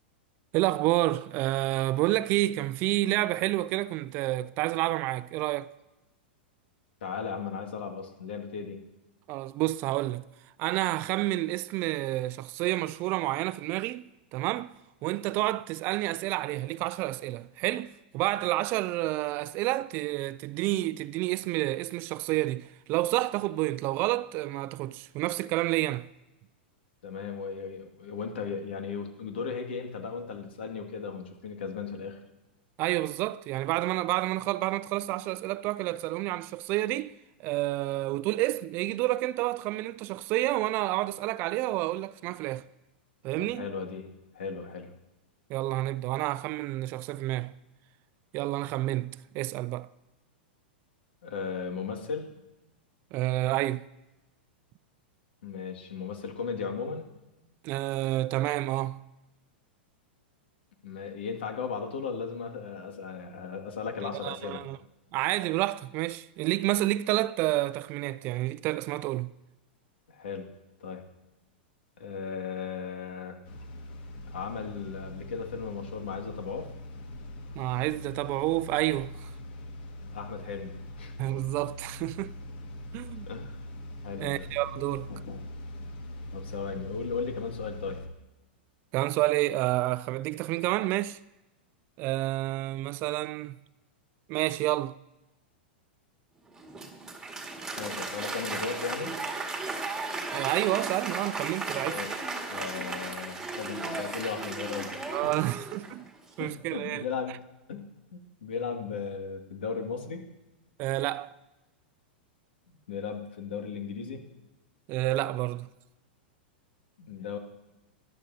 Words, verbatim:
ايه الاخبار؟ أه بقول لك ايه، كان في لعبه حلوه كده، كنت كنت عايز العبها معاك، ايه رايك؟ تعالى يا عم، انا عايز العب اصلا. لعبه ايه دي؟ خلاص بص هقول لك. انا هخمن اسم شخصيه مشهوره معينه في دماغي، تمام؟ وانت تقعد تسالني اسئله عليها، ليك عشر اسئله، حلو. وبعد العشر آه، اسئله ت- تديني تديني اسم اسم الشخصيه دي. لو صح تاخد بوينت، لو غلط ما تاخدش، ونفس الكلام ليا انا. تمام. و... وانت يعني دوري هيجي انت بقى، وانت اللي تسالني وكده، ونشوف مين الكسبان في الاخر. ايوه بالظبط، يعني بعد ما انا بعد ما انا خل... بعد ما تخلص العشر اسئله بتوعك اللي هتسالوني عن الشخصيه دي، آه... وتقول اسم، يجي دورك انت بقى تخمن انت شخصيه، وانا اقعد اسالك عليها واقول لك اسمها في الاخر. طب فاهمني؟ حلوه دي، حلو حلو. يلا هنبدا، وانا هخمن شخصيه في دماغي. يلا انا خمنت، اسال بقى. آه ممثل. آه... ايوه. ماشي، ممثل كوميدي عموما. آه... تمام اه. ما ينفع اجاوب على طول ولا لازم اسال اسالك العشر اسئله؟ آه، عادي براحتك، ماشي. ليك مثلا ليك ثلاث تخمينات، يعني ليك ثلاث اسماء تقولهم. حلو. طيب. آه عمل قبل كده فيلم مشهور مع عزت ابو عوف. آه، عايز تتابعوه في، ايوه. احمد حلمي. بالظبط. حلو ماشي، ده. يلا دورك. طب ثواني، قول لي قول لي كمان سؤال طيب. كمان سؤال ايه؟ آه... خ- اديك تخمين كمان، ماشي. آه مثلا. ماشي يلا. ماشي، اسالك انا دلوقتي يعني. آه ايوه سألني، اه انا كملت لعبت. ماشي. آه... طب انت سألتني واحنا صغيرين. آه. مش مشكلة ايه. بيلعب بيلعب آه، في الدوري المصري. آه لا. بيلعب في الدوري الإنجليزي. آه لا برضو. الدوري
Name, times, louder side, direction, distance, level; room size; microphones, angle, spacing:
voice 1, 0.5-5.7 9.3-10.3 10.6-14.7 15.0-26.1 32.8-37.1 37.4-42.6 43.2-43.7 45.5-47.5 48.3-49.9 53.1-53.9 57.6-59.1 64.2-64.8 65.1-69.3 77.6-79.3 81.2-82.4 82.9-83.3 84.2-85.1 88.9-91.2 92.0-93.6 94.3-95.0 100.3-102.2 105.1-106.0 106.4-107.0 110.8-111.3 114.9-115.7, right 17 dB, 35° right, 0.3 m, -29 dB
voice 2, 7.0-8.8 27.0-32.2 43.4-44.9 51.2-52.3 55.4-57.0 60.8-64.6 70.1-70.5 70.8-71.1 72.0-73.4 74.3-76.7 80.1-81.1 83.3-83.6 84.0-84.5 85.1-85.4 86.3-88.0 97.8-99.2 101.7-102.2 102.5-105.0 106.4-107.4 107.7-107.8 108.1-110.3 112.9-114.2 117.0-117.4, left 5 dB, 80° left, 2.1 m, -36 dB
sound 1, 73.4-88.1, left 1 dB, 60° left, 1.8 m, -42 dB
Applause, 96.5-106.1, right 3 dB, 10° right, 1.9 m, -36 dB
18.5 x 12.0 x 2.8 m
hypercardioid pair, 140°, 6 cm